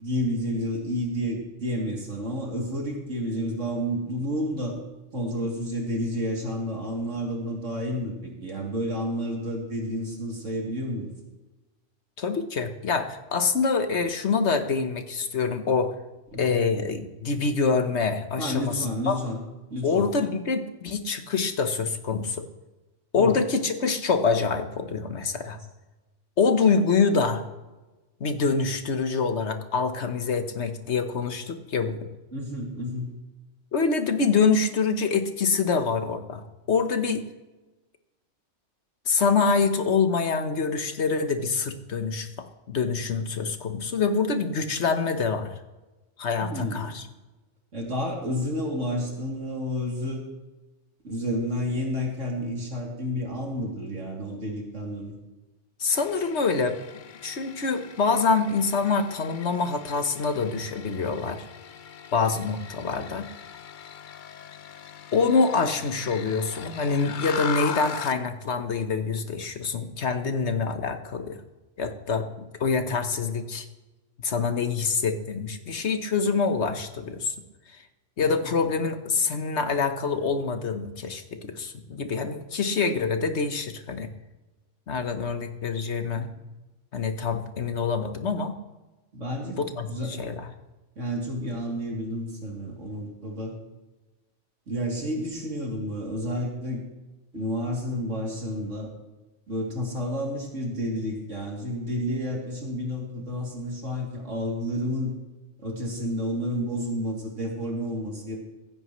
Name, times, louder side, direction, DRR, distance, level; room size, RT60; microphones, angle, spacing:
voice 1, 0.0-4.8 5.1-11.1 16.3-16.7 18.4-19.4 19.7-20.1 23.1-23.4 32.3-33.1 46.4-46.9 47.7-50.2 51.0-55.1 56.1-56.2 78.2-78.5 86.1-86.3 89.1-90.2 91.0-93.6 94.7-96.8 97.3-98.9 99.5-105.1 105.6-108.4, equal, 85° right, -1 dB, 3.3 m, -30 dB
voice 2, 12.2-15.9 16.4-19.2 19.8-22.4 23.1-25.6 26.4-27.4 28.2-32.1 33.7-37.2 39.1-45.5 46.2-47.0 55.8-56.8 57.2-61.5 62.1-63.3 65.1-71.4 71.8-73.7 74.2-77.3 78.2-84.1 84.9-86.3 86.9-88.6 89.6-90.5, left 5 dB, 65° left, 8 dB, 1.4 m, -25 dB
sound 1, 55.9-68.3, left 8 dB, 50° left, 0.7 m, -39 dB
16.0 x 15.0 x 3.2 m, 1.1 s
omnidirectional pair, 1.3 m